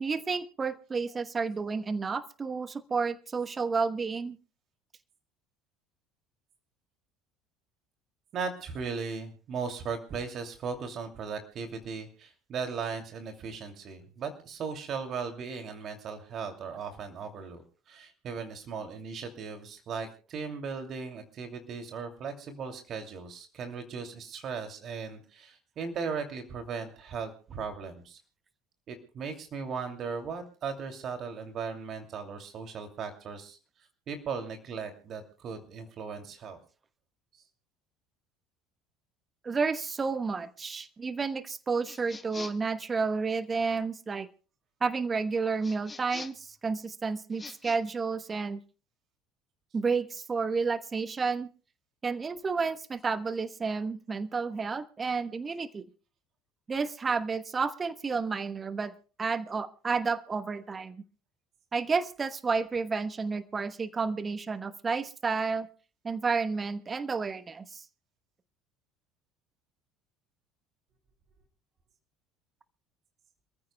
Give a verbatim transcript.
Do you think workplaces are doing enough to support social well being? Not really. Most workplaces focus on productivity, deadlines, and efficiency, but social well being and mental health are often overlooked. Even small initiatives like team building activities or flexible schedules can reduce stress and indirectly prevent health problems. It makes me wonder what other subtle environmental or social factors people neglect that could influence health. There's so much, even exposure to natural rhythms like having regular meal times, consistent sleep schedules, and breaks for relaxation can influence metabolism, mental health, and immunity. These habits often feel minor but add, o- add up over time. I guess that's why prevention requires a combination of lifestyle, environment, and awareness.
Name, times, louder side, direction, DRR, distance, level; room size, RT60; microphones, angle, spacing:
voice 1, 0.0-4.4 39.4-44.3 44.8-48.6 49.7-51.5 52.0-55.9 56.7-61.0 61.7-65.7 66.0-67.8, right 4 dB, 30° right, 12 dB, 1.1 m, -31 dB
voice 2, 8.3-28.2 28.9-33.6 34.1-36.6 37.3-37.4, right 5 dB, 45° right, 5 dB, 2.7 m, -37 dB
sound 1, 41.8-42.7 45.6-46.5 47.3-47.8, left 4 dB, 20° left, 1.1 m, -44 dB
27.5 x 14.5 x 2.3 m, 0.38 s
hypercardioid pair, 65°, 0 cm